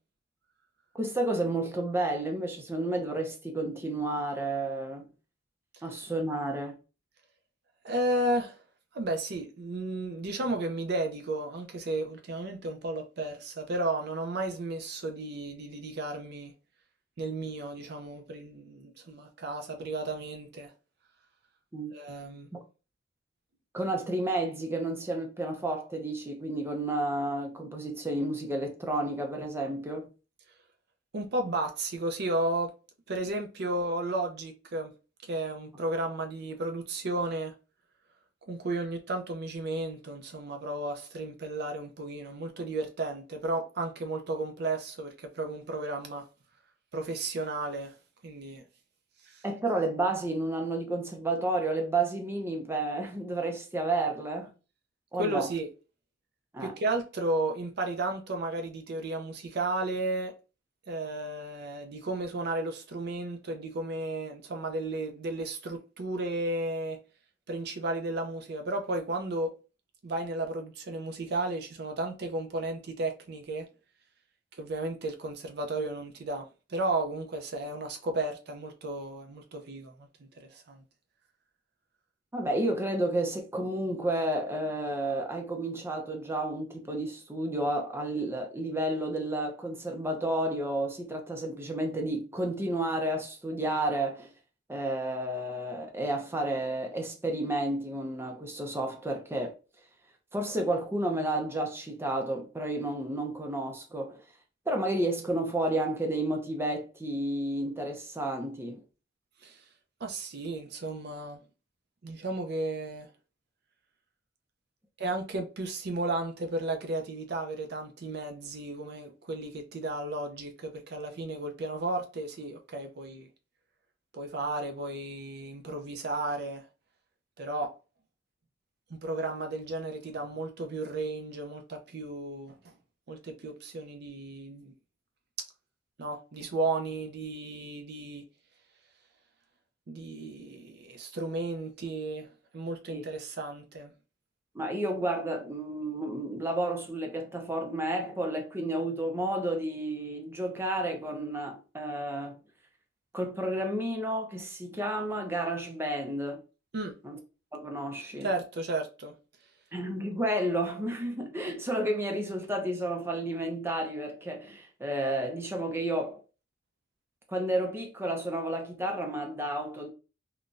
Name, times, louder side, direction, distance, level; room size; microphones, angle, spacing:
voice 1, 0.9-5.0 5.8-6.8 21.7-21.9 22.5-22.6 23.7-30.1 49.4-54.5 55.1-55.5 56.5-56.7 82.3-94.3 94.7-99.6 100.3-104.2 104.7-108.8 142.9-143.0 144.5-152.4 153.1-156.4 157.0-157.2 157.5-158.3 159.7-166.2 167.3-169.9, right 1 dB, 15° right, 0.5 m, -31 dB
voice 2, 7.8-8.6 8.9-16.5 17.2-20.7 21.9-22.5 31.1-32.7 33.1-34.9 35.2-37.5 38.5-46.3 46.9-47.9 48.2-48.6 49.3-49.4 55.2-55.7 56.6-60.3 60.9-67.0 67.5-69.6 70.0-73.7 74.6-76.4 76.7-80.1 80.4-80.8 109.4-109.6 110.0-111.4 112.0-113.1 115.0-123.3 124.1-126.6 127.4-127.7 128.9-132.7 133.1-134.7 136.0-138.3 139.9-142.3 142.5-143.9 156.7-157.0 158.2-159.1, right 2 dB, 60° right, 0.5 m, -33 dB
3.8 x 2.2 x 2.5 m
head